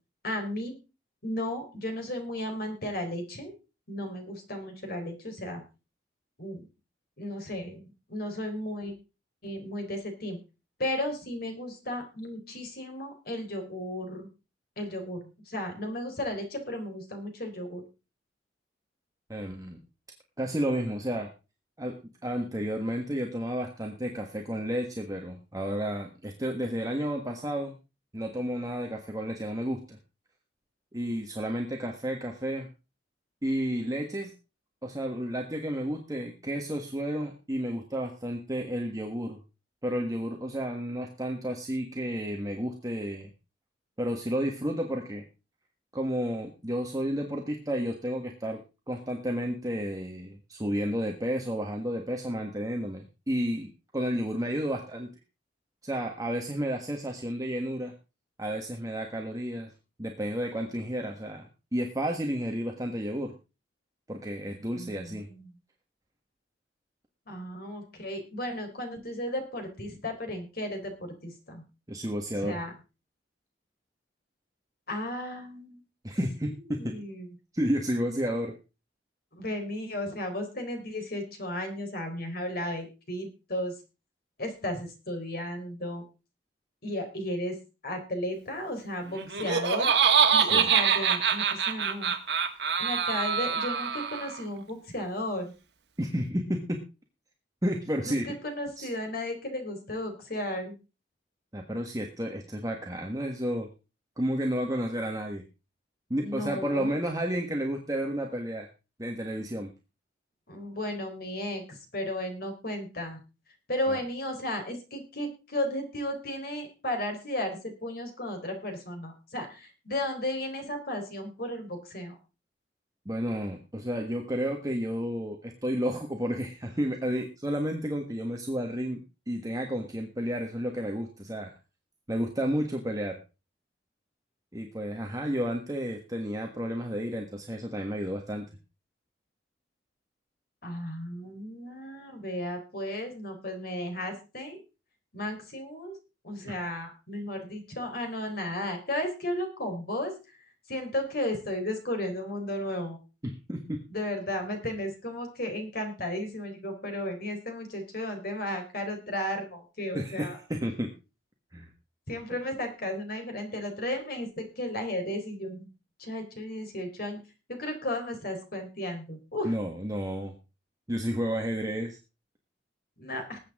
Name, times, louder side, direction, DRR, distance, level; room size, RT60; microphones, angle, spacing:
voice 1, 0.2-0.8 1.2-3.5 3.9-5.6 6.4-6.6 7.2-7.8 8.1-8.9 9.4-10.4 10.8-14.3 14.8-17.8 64.7-65.5 67.3-71.6 72.4-72.7 74.9-75.8 76.7-77.3 79.3-83.7 84.4-86.0 86.8-87.6 87.8-89.9 90.3-92.1 92.8-95.5 98.0-100.7 106.2-107.0 110.5-113.2 113.7-122.2 140.6-144.6 145.1-146.0 146.2-150.1 150.7-153.0 153.9-160.4 162.1-165.7 166.0-167.2 167.5-169.5 173.0-173.4, left 1 dB, 55° left, 4 dB, 4.1 m, -34 dB
voice 2, 19.3-19.8 20.4-21.3 21.8-22.0 22.2-27.7 28.1-30.0 30.9-32.7 33.4-34.3 34.8-39.4 39.8-43.3 44.0-45.2 45.9-48.6 48.9-55.1 55.8-57.9 58.4-59.7 60.0-63.3 64.1-65.3 71.9-72.6 76.0-76.9 77.5-78.5 90.4-90.8 96.0-96.8 97.6-98.3 98.8-98.9 101.5-103.7 104.2-105.4 106.1-108.7 109.0-109.7 113.9-114.0 123.0-131.5 132.1-133.2 134.5-138.5 146.4-146.5 153.2-153.8 159.9-160.9 161.5-161.7 169.4-170.3 170.9-172.0, equal, 20° right, 1 dB, 1.5 m, -31 dB
Laughter, 89.2-94.4, right 7 dB, 65° right, 1.8 m, -25 dB
20.0 x 8.6 x 3.7 m, 0.30 s
head